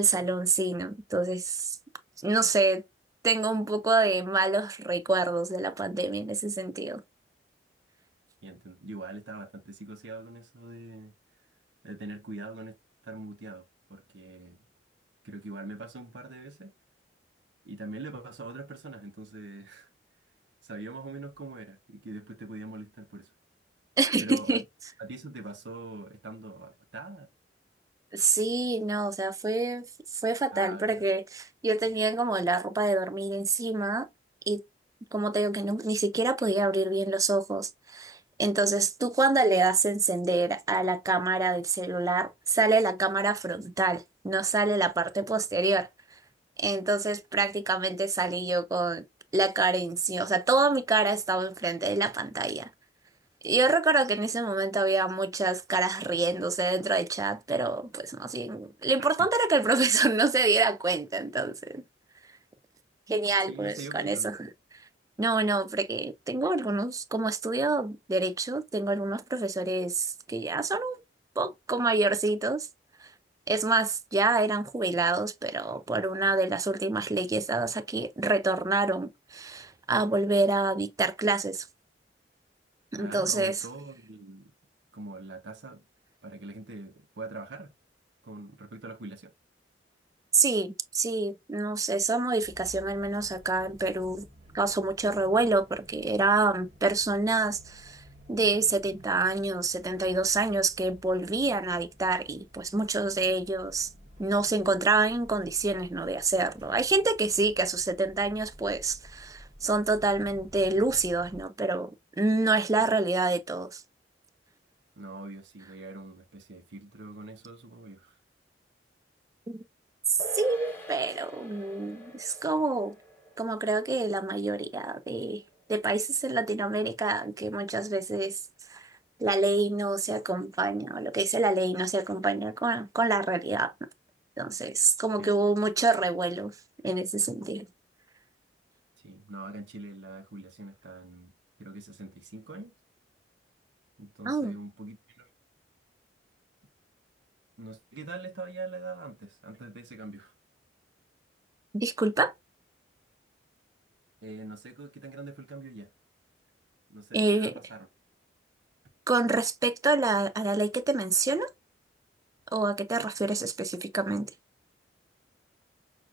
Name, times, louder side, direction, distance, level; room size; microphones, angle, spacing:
voice 1, 0.0-1.8 2.2-2.8 3.2-7.0 24.0-24.6 28.1-29.9 30.2-34.1 34.5-34.6 35.1-45.9 46.6-49.0 49.3-52.7 53.4-61.8 63.1-64.5 65.2-71.0 71.4-72.7 73.5-81.7 82.9-83.5 90.3-94.3 94.5-98.0 98.3-103.9 104.2-113.8 119.5-119.6 120.3-123.0 123.4-125.4 125.7-128.4 128.7-128.9 129.2-133.7 134.4-136.5 136.8-137.7 144.3-144.5 151.7-152.3 157.1-157.5 159.1-161.5 162.5-164.3, right 3 dB, 20° right, 0.3 m, -27 dB
voice 2, 8.4-11.1 11.8-12.8 13.0-13.6 13.9-14.6 15.2-16.7 17.6-19.9 20.6-23.3 24.2-24.6 25.0-27.3 30.5-31.1 47.4-47.5 59.2-59.3 63.5-64.3 82.9-84.5 84.9-85.8 86.2-87.7 88.2-89.3 112.8-112.9 115.0-118.1 135.2-135.3 139.0-141.3 141.6-142.7 144.0-145.3 147.6-150.3 154.2-155.9 156.9-157.9 163.0-163.1, right 2 dB, 85° right, 0.7 m, -42 dB
sound 1, 92.4-111.4, equal, 40° right, 1.2 m, -53 dB
sound 2, 120.2-126.9 127.1-127.2, right 1 dB, 10° left, 0.8 m, -47 dB
5.9 x 2.5 x 2.4 m
head